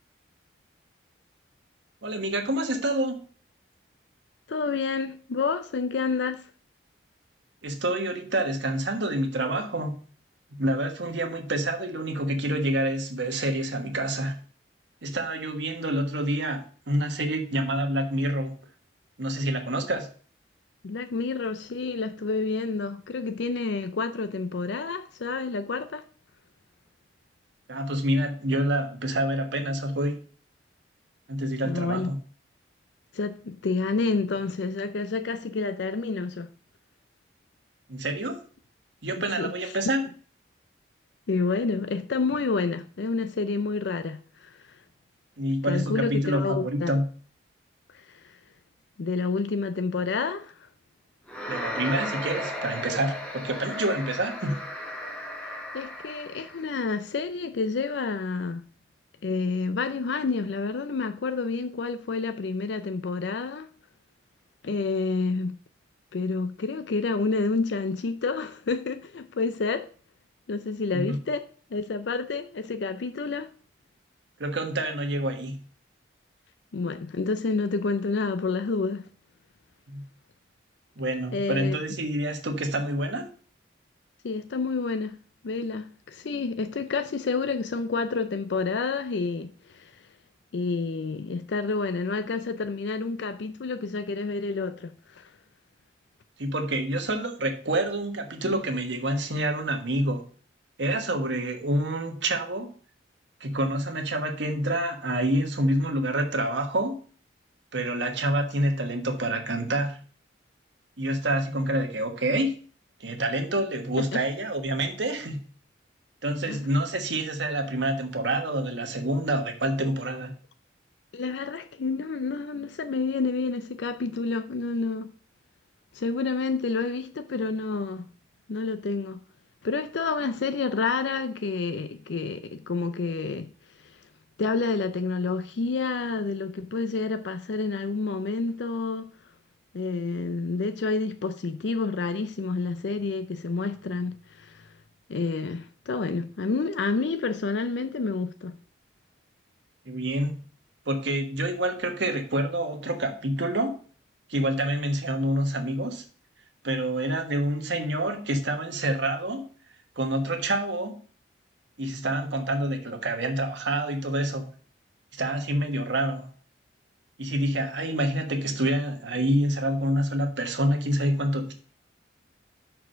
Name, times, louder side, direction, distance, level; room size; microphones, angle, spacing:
voice 1, 2.0-3.2 7.6-10.0 10.6-14.4 15.0-18.6 19.2-20.1 27.7-30.2 31.3-32.2 37.9-38.4 39.0-40.0 45.4-47.1 51.5-54.6 70.9-71.2 74.4-75.6 79.9-80.1 81.0-83.3 96.4-100.3 100.8-102.7 103.4-107.0 107.7-110.0 111.0-112.6 113.0-115.4 116.2-120.3 149.8-150.4 150.9-153.8 154.3-156.0 156.6-159.5 160.0-161.0 161.8-164.5 165.1-166.3 167.2-171.5, right 1 dB, 70° right, 1.3 m, -27 dB
voice 2, 4.5-6.5 20.8-26.1 31.6-32.1 33.1-36.5 39.4-39.7 41.3-44.6 45.6-46.9 47.9-48.2 49.0-50.7 55.7-58.7 59.2-63.7 64.6-65.6 66.1-69.9 70.5-71.4 71.7-73.5 76.7-79.1 81.3-81.8 84.2-85.2 85.4-89.9 90.5-95.3 114.0-114.2 116.4-116.6 121.1-125.1 125.9-128.1 128.5-129.2 129.6-133.5 133.8-134.0 134.4-139.1 139.7-144.7 145.1-148.6, left 4 dB, 70° left, 0.5 m, -29 dB
sound 1, 51.3-56.7, left 1 dB, 5° left, 1.1 m, -35 dB
6.2 x 4.8 x 6.3 m
head